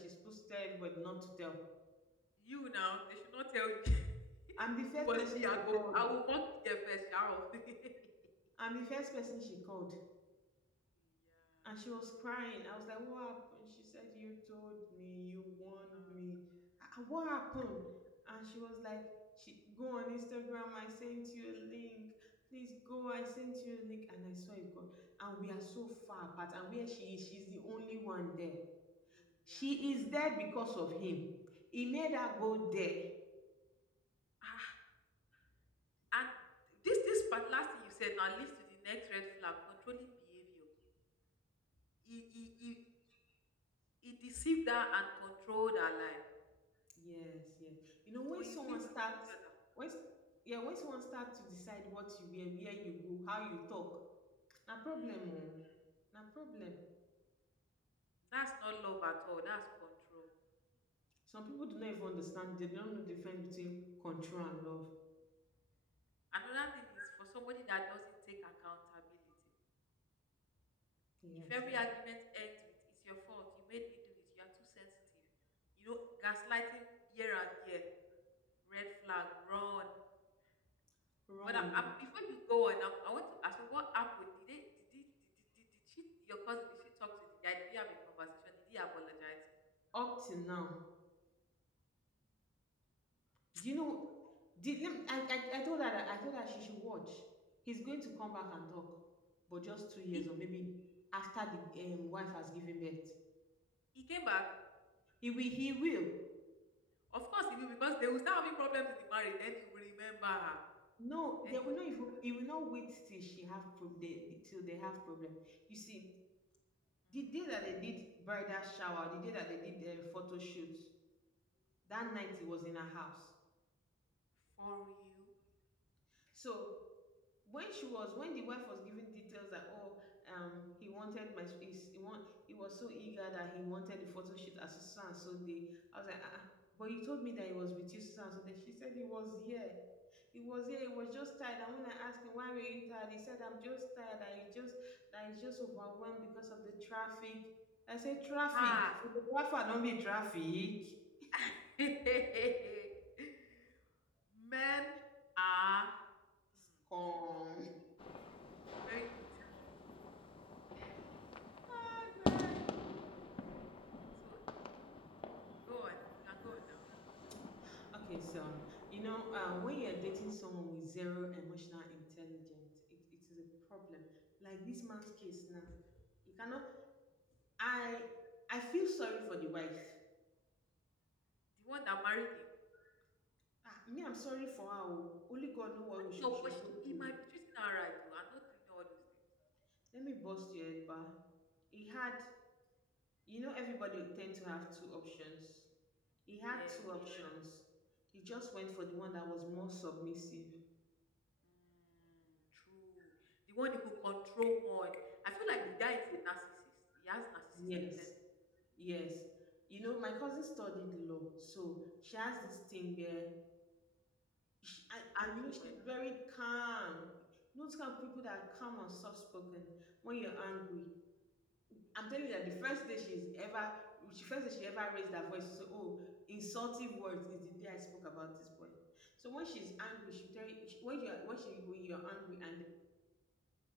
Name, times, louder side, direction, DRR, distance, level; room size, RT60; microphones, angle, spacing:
voice 1, 0.0-1.6 4.6-5.5 5.7-6.0 8.6-10.0 11.6-16.4 16.8-17.8 18.3-19.1 19.4-28.6 29.5-31.3 31.7-33.1 47.0-49.3 49.8-50.0 50.5-54.0 54.7-55.7 56.1-56.8 61.3-64.9 67.0-67.1 71.2-71.8 81.3-81.8 89.9-90.8 93.5-94.1 94.6-97.2 97.7-98.9 99.5-100.7 101.1-103.0 105.2-106.2 111.0-116.1 117.1-120.9 121.9-123.3 126.3-126.8 127.5-136.5 136.7-139.8 140.1-147.4 147.9-148.8 149.3-151.3 156.9-157.8 160.8-161.0 161.7-162.7 166.4-166.6 166.9-167.0 167.6-172.7 173.3-174.0 174.4-175.7 176.4-176.8 177.6-178.1 178.5-180.0 183.6-187.1 189.9-191.2 191.7-192.3 193.3-195.6 196.3-197.6 198.1-200.5 205.6-205.7 207.5-208.1 208.8-209.2 209.7-213.3 214.6-217.1 217.5-220.9 221.7-232.6, left 1 dB, 5° left, -2 dB, 1.9 m, -46 dB
voice 2, 2.4-4.1 5.0-7.9 15.9-16.0 29.5-29.6 34.4-34.8 36.1-36.3 36.8-38.5 38.8-39.5 39.9-40.7 42.1-42.7 44.0-46.2 48.4-48.8 58.3-60.2 66.3-67.0 67.5-68.0 68.4-69.0 71.5-72.5 73.0-73.4 73.7-73.8 74.4-74.5 74.8-74.9 75.8-76.8 77.1-77.8 78.7-79.8 81.4-81.9 82.1-84.6 84.9-85.0 86.3-86.6 87.0-87.1 87.4-87.9 88.2-88.3 88.7-89.4 104.1-104.5 107.1-110.6 124.6-125.3 148.5-148.9 151.3-152.9 153.2-153.7 154.3-155.0 155.4-156.0 158.9-159.1 159.5-159.6 164.2-164.4 165.7-166.0 166.2-166.8 181.6-182.4 186.2-187.1 187.5-188.4 188.7-188.8 196.5-196.8 202.7-203.0 203.5-204.9 205.2-206.4 207.0-207.4 215.1-215.3 215.6-215.8, left 3 dB, 85° left, 5 dB, 1.2 m, -40 dB
sound 1, 158.0-170.3, left 3 dB, 30° left, 0.5 m, -48 dB
13.5 x 6.9 x 5.7 m, 1.2 s
head